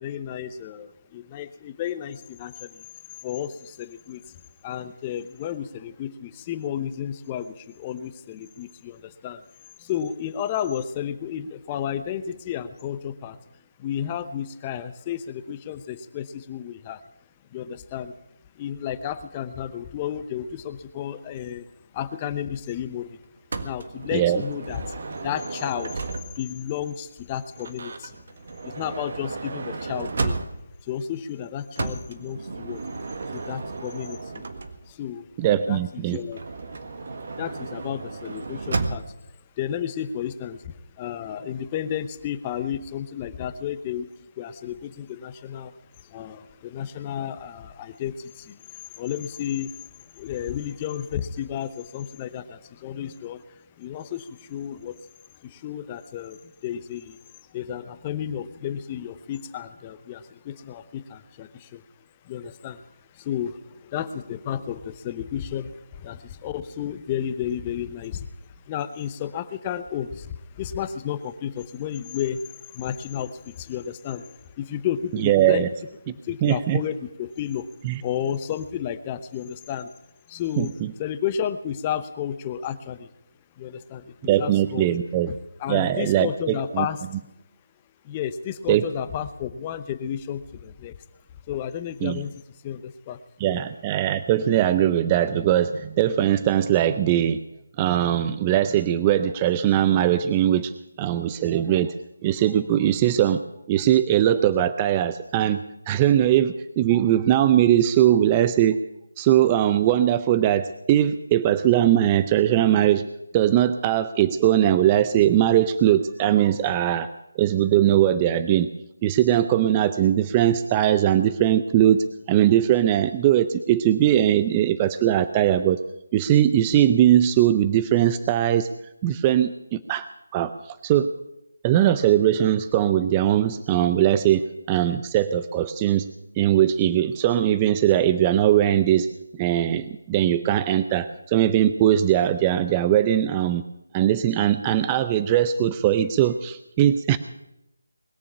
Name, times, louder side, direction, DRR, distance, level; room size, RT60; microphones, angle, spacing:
voice 1, 0.0-2.8 3.2-4.2 4.6-9.4 9.8-13.4 13.8-17.0 17.5-18.1 18.6-21.7 21.9-23.2 23.6-25.9 26.3-28.2 28.6-30.4 30.8-32.8 33.2-34.4 34.9-35.3 35.7-36.4 37.4-39.0 39.6-44.1 44.4-45.7 46.0-55.0 55.4-57.2 57.5-61.8 62.2-62.8 63.1-68.3 68.7-75.7 76.2-77.7 78.0-79.9 80.3-80.7 81.0-83.1 83.6-87.0 88.0-90.9 91.5-92.3 92.6-93.2 93.5-93.6, left 9 dB, 20° left, 11 dB, 0.9 m, -32 dB
Motor vehicle (road) / Sliding door, 23.5-26.6 27.5-30.8 31.7-35.1 36.3-39.2, right 3 dB, 55° right, 1.6 m, -33 dB
voice 2, 24.1-24.4 35.4-36.2 75.2-75.7 76.4-76.8 77.8-78.0 80.6-80.9 84.3-85.3 85.7-86.9 88.7-88.8 92.0-92.2 93.4-97.4 97.8-100.7 101.0-101.9 102.2-103.4 103.7-108.8 109.2-113.1 113.3-117.1 117.4-118.7 119.0-125.8 126.1-128.7 129.0-130.1 130.3-131.1 131.6-136.1 136.4-143.6 143.9-147.2, right 11 dB, 20° right, 12 dB, 0.5 m, -20 dB
21.0 x 7.0 x 9.9 m, 0.86 s
figure-of-eight pair, 160°, 0 cm